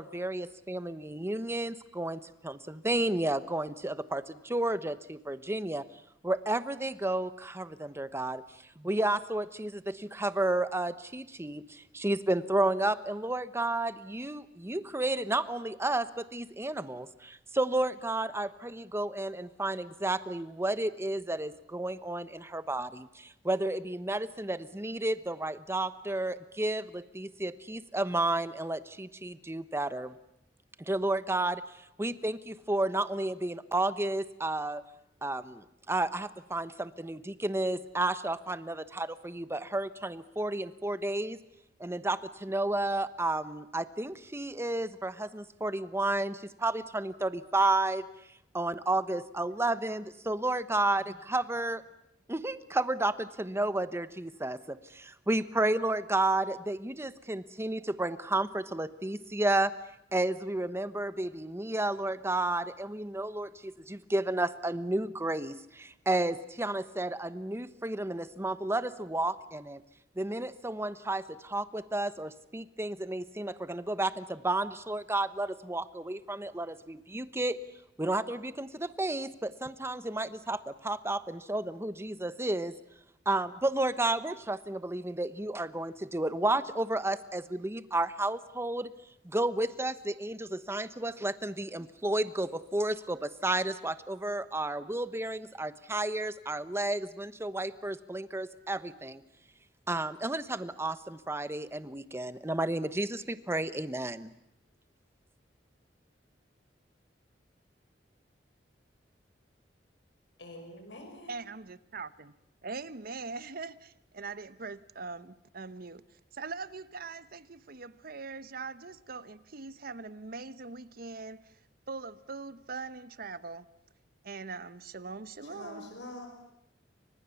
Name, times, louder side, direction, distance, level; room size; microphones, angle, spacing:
voice 1, 0.0-5.8 6.2-8.4 8.8-30.2 30.8-34.8 35.2-41.4 41.8-48.0 48.5-51.8 52.3-59.7 60.1-69.8 70.2-77.6 78.0-82.7 83.3-88.9 89.2-99.2 99.9-104.3, right 2 dB, 15° right, 1.1 m, -32 dB
voice 2, 110.4-111.4 125.4-126.3, left 1 dB, 80° left, 5.3 m, -45 dB
voice 3, 111.3-112.3 112.6-116.0 116.3-121.6 121.9-123.7 124.2-125.9, right 4 dB, 55° right, 1.0 m, -42 dB
29.5 x 25.5 x 7.2 m
head